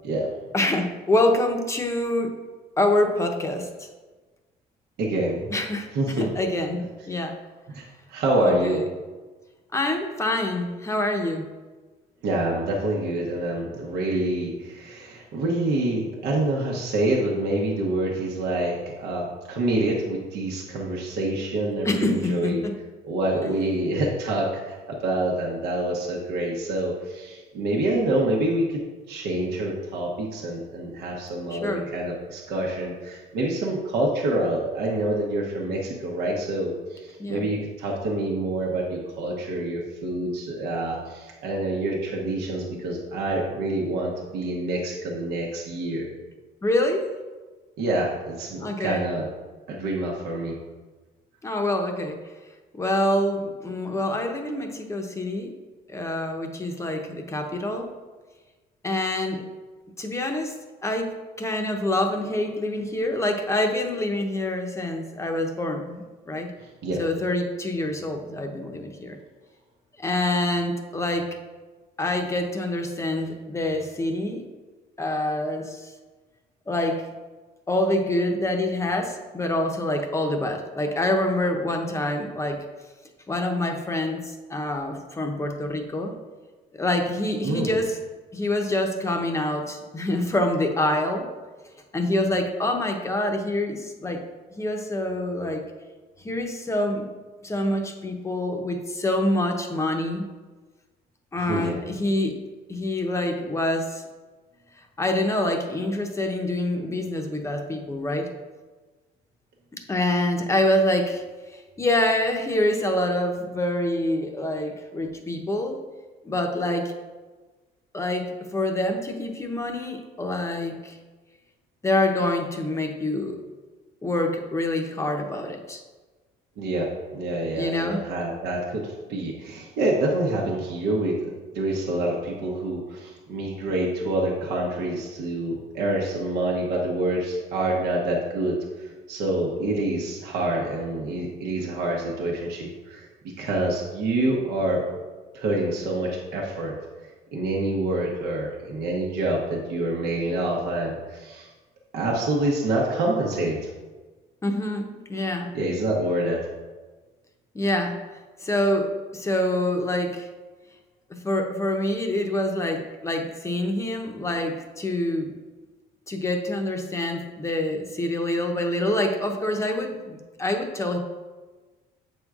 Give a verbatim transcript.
Yeah, Welcome to our podcast again. again. Yeah. How are you? Good. I'm fine. How are you? Yeah, I'm definitely good. And I'm really, really, I don't know how to say it, but maybe the word is like uh, committed with this conversation. I really enjoy what we talk about, and that was so great. So maybe, I don't know, maybe we could change our topics and, and have some other Sure. kind of discussion. Maybe some cultural. I know that you're from Mexico, right? So Yeah. maybe you could talk to me more about your culture, your foods, uh, I don't know, your traditions, because I really want to be in Mexico the next year. Really? Yeah, it's kind Okay. of a dream up for me. Oh well. Okay. Well, mm, well, I live in Mexico City, uh, which is like the capital, and to be honest, I kind of love and hate living here. Like I've been living here since I was born, right? Yeah. So thirty-two years old, I've been living here. And like I get to understand the city as like all the good that it has, but also like all the bad. Like I remember one time, like one of my friends uh, from Puerto Rico, like he he Mm. just he was just coming out from the aisle, and he was like, "Oh my God, here is like," he was so like, "Here is so so much people with so much money." Yeah. And he he like was, I don't know, like interested in doing business with us people, right? And I was like, yeah, here is a lot of very like rich people, but like like for them to give you money, like they are going to make you work really hard about it, Yeah, yeah, you yeah, yeah. know? That, that could be. Yeah, it definitely happened here with there is a lot of people who migrate to other countries to earn some money, but the works are not that good. So it is hard, and it, it is a hard situationship because you are putting so much effort in any work or in any job that you are making off, and absolutely it's not compensated. Mm-hmm. Yeah, Yeah. it's not worth it. Yeah. So so like for for me it was like like seeing him like to to get to understand the city little by little. Like of course I would I would tell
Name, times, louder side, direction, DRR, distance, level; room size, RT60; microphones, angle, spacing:
voice 1, 0.0-0.4 5.0-5.5 5.9-6.3 7.7-8.8 12.2-22.6 23.0-28.8 29.1-46.1 47.8-49.3 49.7-50.6 66.6-67.0 87.4-87.8 101.3-101.8 126.6-143.1 143.4-144.8 145.3-146.8 147.0-151.5 151.9-153.6 155.5-156.5, right 1 dB, 75° right, -3 dB, 1.0 m, -27 dB
voice 2, 0.5-2.3 2.8-3.9 5.5-5.9 6.2-7.4 8.4-8.9 9.7-11.5 21.8-22.7 23.4-23.5 31.5-31.9 37.2-37.5 46.6-47.1 48.6-49.0 51.4-52.2 52.7-55.5 55.9-57.9 58.8-59.4 60.0-60.5 60.8-61.1 61.4-66.5 67.0-69.2 70.0-71.3 72.0-74.4 75.0-75.9 76.7-77.1 77.7-82.6 83.3-86.1 86.7-88.0 88.3-91.3 91.9-94.2 94.6-95.6 96.2-97.1 97.4-100.3 101.3-102.4 102.7-104.0 105.0-108.3 109.7-115.8 116.2-116.9 117.9-121.0 121.8-123.4 124.0-125.8 127.5-128.1 154.4-155.5 157.5-158.0 158.4-160.3 161.1-165.3 166.1-171.0, left 1 dB, 15° left, 4 dB, 0.7 m, -26 dB
7.7 x 5.4 x 2.4 m, 1.3 s
cardioid pair, 110°, 17 cm